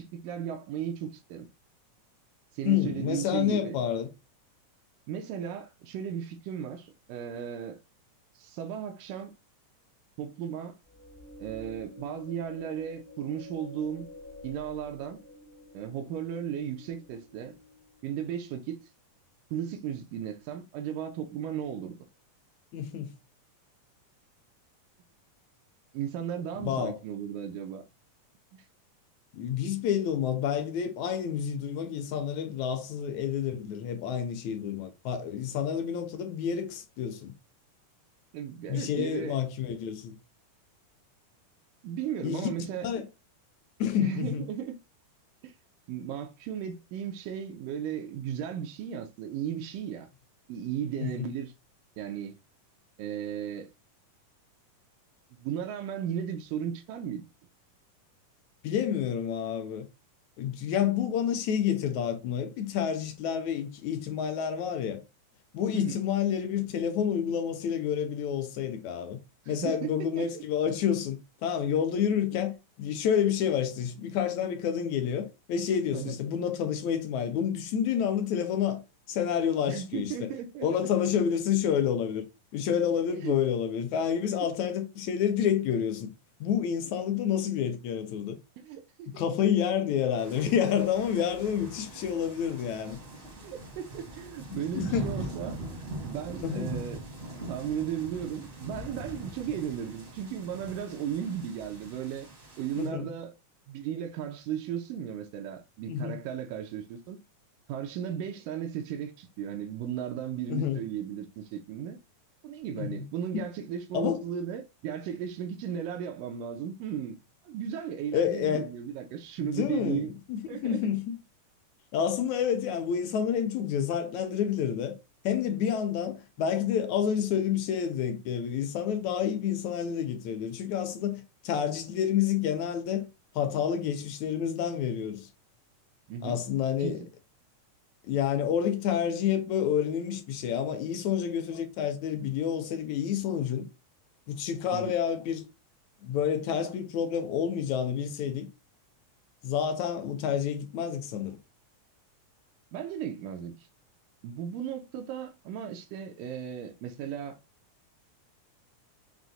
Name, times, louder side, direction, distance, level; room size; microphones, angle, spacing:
voice 1, 0.0-1.5 2.5-3.8 5.1-7.8 8.4-9.3 10.2-10.8 11.4-14.1 14.4-15.2 15.7-17.6 18.0-18.8 19.5-22.0 25.9-27.9 28.5-28.6 38.3-39.4 41.8-42.9 44.0-44.8 45.4-45.5 45.9-50.1 50.5-51.5 52.0-52.4 53.0-53.7 55.4-57.2 65.7-66.0 69.5-70.4 75.9-76.2 79.7-80.7 83.2-83.4 88.6-89.2 93.4-97.0 97.5-102.3 102.6-103.3 103.7-107.2 107.7-112.0 112.4-117.2 117.4-120.1 120.5-120.8 136.1-136.4 136.8-136.9 144.7-144.9 152.7-153.5 154.2-157.4, right 9 dB, 90° right, 2.2 m, -35 dB
voice 2, 2.6-4.1 22.7-23.1 26.6-27.0 29.3-37.3 38.7-40.2 42.2-42.5 42.8-43.1 43.8-44.5 51.0-51.3 58.6-59.9 60.4-65.0 65.5-69.2 69.5-78.8 79.1-80.3 80.6-82.3 82.5-86.1 86.4-88.4 89.1-93.0 94.5-95.1 96.4-96.7 102.7-103.1 105.9-106.2 110.5-110.8 112.8-113.0 113.3-113.4 113.9-114.2 118.1-118.7 119.4-121.2 121.9-125.0 125.2-133.1 133.3-135.3 136.2-137.0 138.0-143.7 144.3-145.5 146.0-148.5 149.4-151.4, left 8 dB, 75° left, 1.8 m, -29 dB
sound 1, 10.9-18.2, left 2 dB, 15° left, 0.5 m, -49 dB
sound 2, 90.2-102.9, right 2 dB, 55° right, 0.7 m, -41 dB
6.0 x 2.1 x 3.8 m
omnidirectional pair, 3.6 m